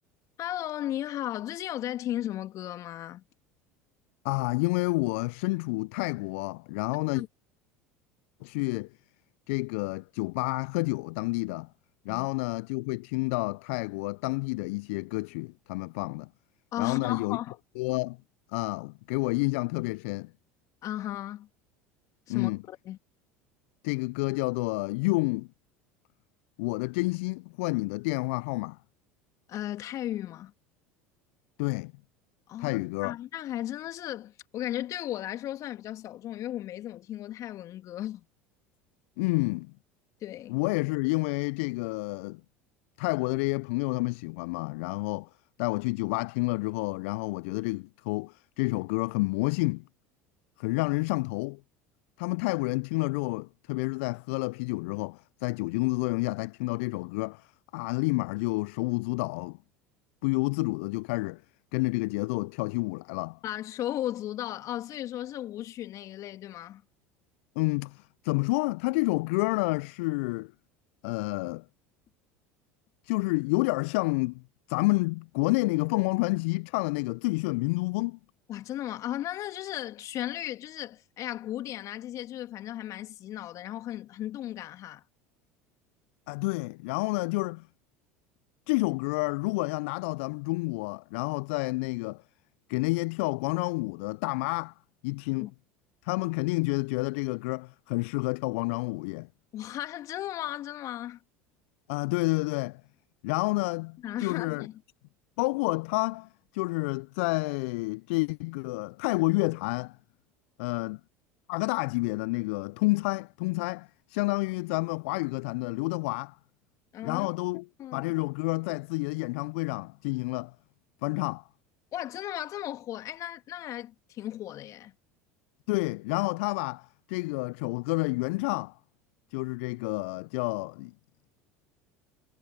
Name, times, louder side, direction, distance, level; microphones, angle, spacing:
voice 1, 0.4-3.2 7.1-7.3 12.1-12.3 16.7-17.6 20.8-21.5 22.3-23.0 29.5-30.5 32.5-38.2 40.2-40.6 63.4-66.8 78.5-85.0 95.4-95.5 99.5-101.2 104.0-104.8 116.9-117.4 117.8-118.1 121.9-124.9, left 13 dB, 45° left, 2.7 m, -35 dB
voice 2, 4.2-7.2 8.4-8.9 9.5-11.7 12.0-16.3 16.8-17.4 17.8-18.2 18.5-20.3 22.3-22.6 23.8-25.5 26.6-28.8 31.6-31.9 32.6-33.1 39.2-39.7 40.5-42.4 43.0-45.3 45.6-49.8 50.6-51.6 52.2-59.6 60.2-61.4 61.7-63.4 67.6-70.5 71.0-71.6 73.0-74.4 74.7-78.2 86.3-87.7 88.7-92.2 92.7-94.7 95.0-95.5 96.0-99.3 101.9-102.8 103.2-104.7 105.4-110.0 110.6-111.0 111.5-116.4 117.0-117.6 117.9-120.5 121.0-121.4 125.7-128.8 129.3-130.9, left 26 dB, 65° left, 0.5 m, -29 dB
figure-of-eight pair, 70°, 8 cm